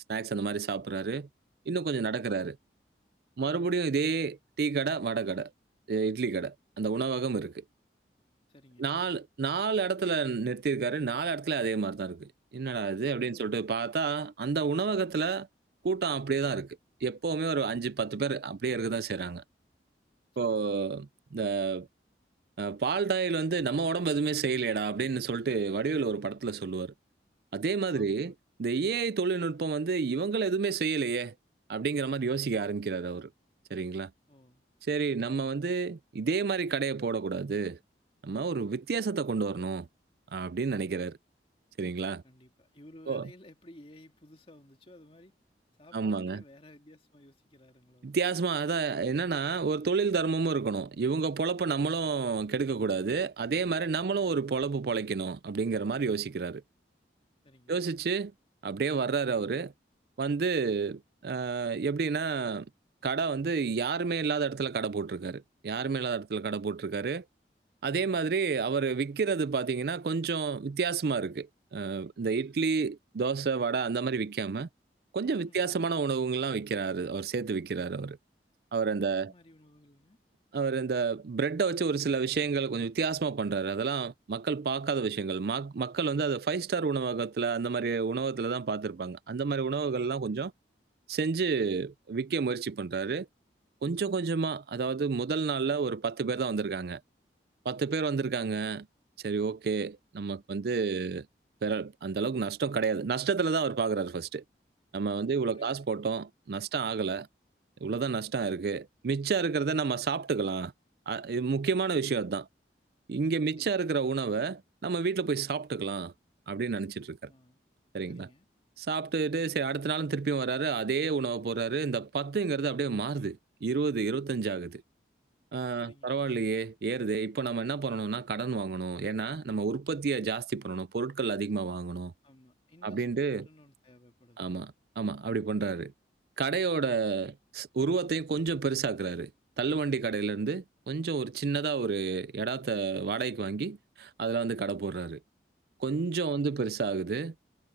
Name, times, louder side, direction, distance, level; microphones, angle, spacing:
voice 1, 0.1-1.3 1.7-2.6 3.4-5.5 5.9-7.6 8.8-15.5 15.8-16.7 17.0-19.4 20.4-21.9 22.6-26.9 27.5-28.3 28.6-31.3 31.7-33.3 33.7-34.1 34.9-37.8 38.2-39.9 40.3-41.2 41.8-42.2 43.1-43.2 45.9-46.4 48.0-56.6 57.7-58.3 58.6-59.7 60.2-62.7 63.0-67.2 67.8-74.7 75.1-78.2 78.7-79.3 80.5-90.5 91.1-93.3 93.8-97.0 97.7-98.9 99.2-101.3 101.6-104.4 104.9-107.3 107.8-110.7 111.1-112.5 113.1-116.1 116.5-117.3 117.9-118.3 118.8-124.8 125.5-132.1 132.8-133.5 134.4-135.9 136.4-139.3 139.6-145.2 145.8-147.3, right 5 dB, 60° right, 0.4 m, -30 dB
voice 2, 2.0-2.4 3.4-3.7 8.5-9.0 13.2-13.5 20.4-20.8 27.9-28.4 34.3-34.6 35.2-35.6 42.2-45.3 45.8-48.1 57.4-57.9 72.5-72.9 75.4-75.7 79.1-80.2 90.0-90.4 98.0-98.3 105.2-105.9 113.4-113.7 117.2-117.6 118.1-118.5 125.7-126.3 132.2-134.5 146.3-146.7, left 1 dB, 30° left, 2.1 m, -56 dB
head